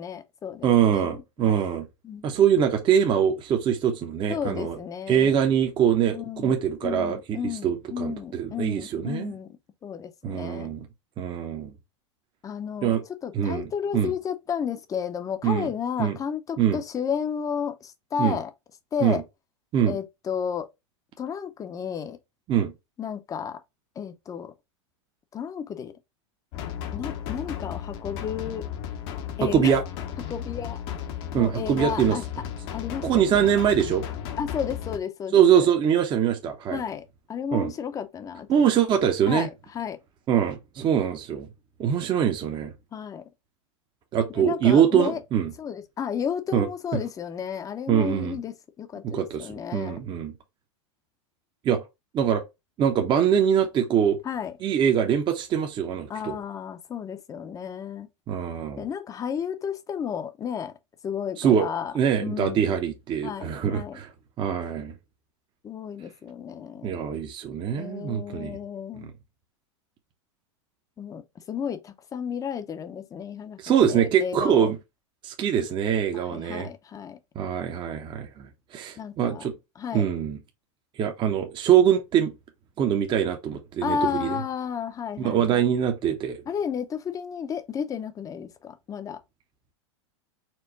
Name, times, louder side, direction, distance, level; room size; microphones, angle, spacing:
voice 1, 0.0-1.6 2.0-2.3 4.3-5.4 6.1-6.6 6.8-9.5 9.8-10.7 12.4-13.0 13.2-18.5 18.9-19.2 19.9-20.7 21.2-22.2 23.0-23.6 24.0-24.5 25.3-25.9 26.9-28.6 29.4-29.8 30.3-30.8 31.3-32.2 32.7-33.5 34.4-35.7 36.7-38.6 39.3-40.0 42.9-43.2 44.3-45.2 45.6-50.0 54.2-54.5 56.1-58.1 58.8-60.7 61.0-61.9 62.2-62.8 63.2-64.0 65.6-67.0 67.8-69.1 71.0-71.2 71.5-74.7 76.1-77.2 79.0-79.5 79.8-80.1 83.8-85.6 86.5-89.2, left 7 dB, 20° left, 0.6 m, -32 dB
voice 2, 0.6-1.9 2.2-4.8 5.1-9.3 10.2-10.9 11.2-11.7 12.8-13.0 13.3-13.7 13.9-14.1 15.4-15.7 16.0-16.1 16.6-16.8 18.2-18.4 19.0-19.2 19.7-20.0 22.5-22.7 29.4-29.8 31.3-32.2 33.0-34.1 35.3-36.8 37.5-37.7 38.5-39.5 40.3-41.5 41.8-42.7 44.1-45.5 46.5-46.7 47.9-48.4 49.0-50.3 51.6-51.8 52.1-52.4 52.8-54.2 54.6-56.4 58.3-58.9 61.4-61.7 61.9-64.1 64.4-64.9 66.8-68.6 69.0-69.1 73.6-74.8 75.2-76.7 77.4-79.5 79.9-80.4 81.0-82.3 82.8-84.4 85.2-86.4, right 8 dB, 30° right, 0.7 m, -23 dB
sound 1, 26.5-35.0, left 9 dB, 55° left, 0.8 m, -35 dB
4.4 x 2.2 x 3.9 m
hypercardioid pair, 120°, 16 cm